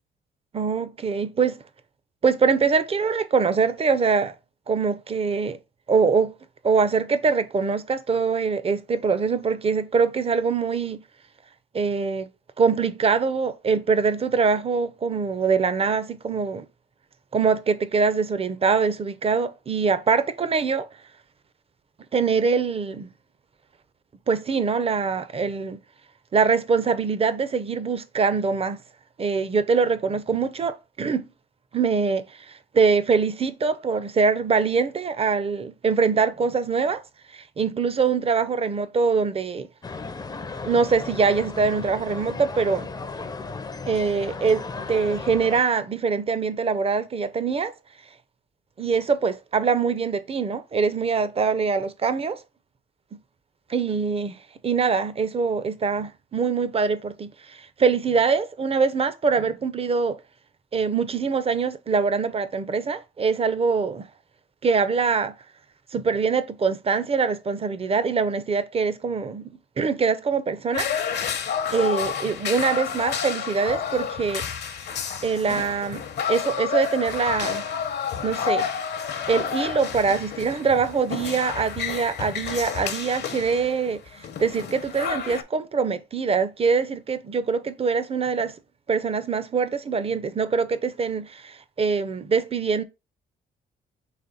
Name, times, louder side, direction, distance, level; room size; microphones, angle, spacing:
voice 1, 0.5-1.6 2.2-4.4 4.7-5.6 5.9-6.3 6.6-11.0 11.7-12.3 12.6-16.7 17.3-20.9 22.1-23.1 24.3-25.8 26.3-28.8 29.2-31.3 31.7-37.0 37.3-39.7 40.6-42.9 43.9-47.7 48.8-52.4 53.7-54.4 54.6-60.2 60.7-64.1 64.6-65.3 65.9-69.5 69.8-70.9 71.7-74.4 75.2-76.0 76.3-77.7 78.2-78.7 79.3-88.6 88.9-92.8, right 5 dB, 30° right, 0.6 m, -23 dB
sound 1, 39.8-45.6, left 4 dB, 20° left, 0.5 m, -35 dB
sound 2, 70.7-85.4, left 7 dB, 60° left, 0.8 m, -30 dB
4.1 x 3.0 x 3.9 m
cardioid pair, 90°, 20 cm